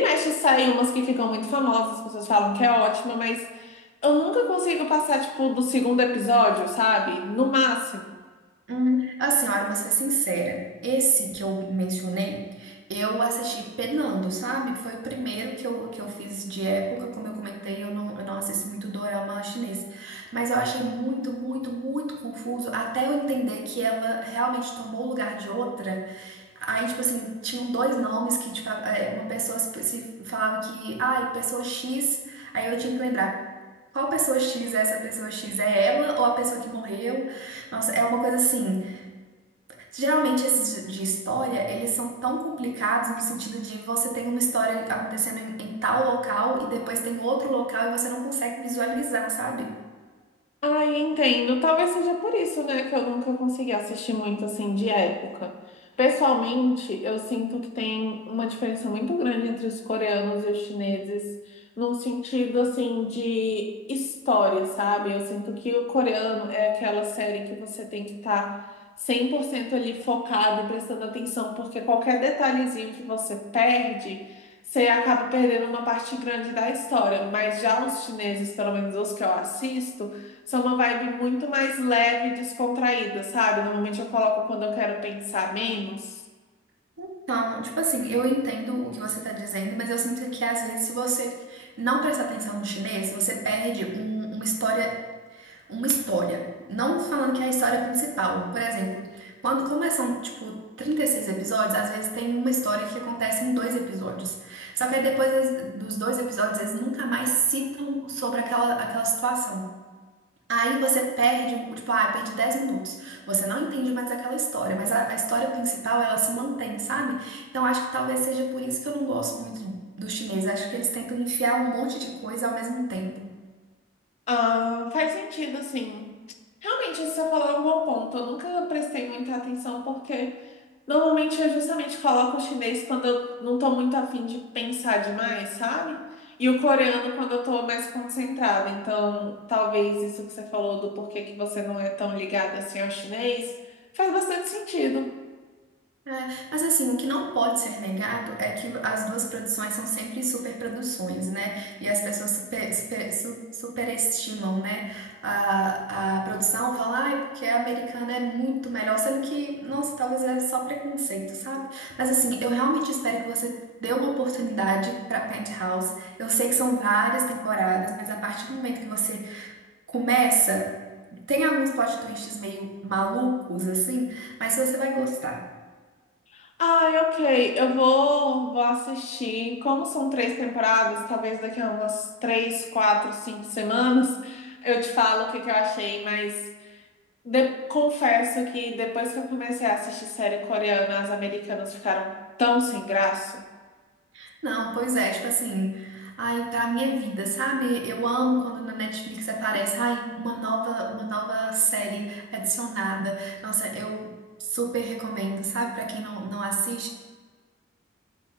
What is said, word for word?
Acho saem umas que ficam muito famosas, as pessoas falam que é ótima, mas eu nunca consigo passar, tipo, do segundo episódio, sabe? No máximo. Hum, assim, olha, vou ser sincera. Esse que eu mencionei, eu assisti penando, sabe? Foi o primeiro que eu, que eu fiz de época, como eu comentei, eu não, eu não assisto muito dorama chinês. Mas eu achei muito, muito, muito confuso, até eu entender que ela realmente tomou o lugar de outra. Aí, tipo assim, tinham dois nomes que, tipo, é, uma pessoa se se falava que, ah, pessoa X, aí eu tinha que lembrar. Qual pessoa X é essa pessoa X? É ela ou a pessoa que morreu? Nossa, é uma coisa assim. Geralmente esses de história, eles são tão complicados no sentido de você tem uma história acontecendo em, em tal local e depois tem outro local e você não consegue visualizar, sabe? Ai, entendo. Talvez seja por isso, né, que eu nunca consegui assistir muito assim de época. Pessoalmente, eu sinto que tem uma diferença muito grande entre os coreanos e os chineses, no sentido assim de história, sabe? Eu sinto que o coreano é aquela série que você tem que estar cem por cento ali focado e prestando atenção, porque qualquer detalhezinho que você perde, você acaba perdendo uma parte grande da história. Mas já os chineses, pelo menos os que eu assisto, são uma vibe muito mais leve e descontraída, sabe? Normalmente eu coloco quando eu quero pensar menos. Então, tipo assim, eu entendo o que você tá dizendo, mas eu sinto que às vezes se você não prestar atenção no chinês, você perde um- uma história, uma história. Não falando que é a história principal. Por exemplo, quando começam, tipo, trinta e seis episódios, às vezes tem uma história que acontece em dois episódios. Só que aí depois eles- dos dois episódios, eles nunca mais citam sobre aquela, aquela situação. Aí você perde, tipo, ah, perdi dez minutos. Você não entende mais aquela história, mas a, a história principal, ela se mantém, sabe? Então acho que talvez seja por isso que eu não gosto muito dos chineses. Acho que eles tentam enfiar um monte de coisa ao mesmo tempo. Ah, faz sentido, sim. Realmente, você falou um bom ponto. Eu nunca prestei muita atenção porque normalmente eu justamente coloco o chinês quando eu não tô muito afim de pensar demais, sabe? E o coreano quando eu tô mais concentrada. Então, talvez isso que você falou do porquê que você não é tão ligada assim ao chinês faz bastante sentido. É, mas assim, o que não pode ser negado é que as duas produções são sempre superproduções, né? E as pessoas super, super- su- superestimam, né? A, a produção, falam, ah, porque a americana é muito melhor, sendo que, nossa, talvez é só preconceito, sabe? Mas assim, eu realmente espero que você dê uma oportunidade pra Penthouse. Eu sei que são várias temporadas, mas a partir do momento que você começa, tem alguns plot twists meio malucos, assim, mas você vai gostar. Ai, ok, eu vou, vou assistir. Como são três temporadas, talvez daqui a umas três, quatro, cinco semanas eu te falo o que que eu achei, mas de- confesso que depois que eu comecei a assistir série coreana, as americanas ficaram tão sem graça. Não, pois é, tipo assim, ai, pra minha vida, sabe? Eu amo quando na Netflix aparece, ai, uma nova, uma nova série adicionada. Nossa, eu super recomendo, sabe? Pra quem não, não assiste.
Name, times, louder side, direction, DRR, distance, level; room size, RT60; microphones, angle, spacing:
voice 1, 0.0-8.1 50.6-55.5 56.0-61.3 61.8-68.6 69.1-74.2 74.7-86.1 124.3-126.2 126.6-130.3 130.9-136.0 136.4-143.5 144.0-145.1 176.6-186.4 187.3-192.1 192.4-193.4, left 3 dB, 35° left, 7 dB, 0.3 m, -25 dB
voice 2, 8.7-33.4 33.9-39.1 39.9-49.8 87.0-95.0 95.3-109.7 110.5-123.3 146.1-169.5 169.9-170.7 171.1-175.4 194.1-204.1 204.5-206.9, right 3 dB, 90° right, 2 dB, 0.6 m, -27 dB
6.0 x 2.2 x 3.7 m, 1.4 s
head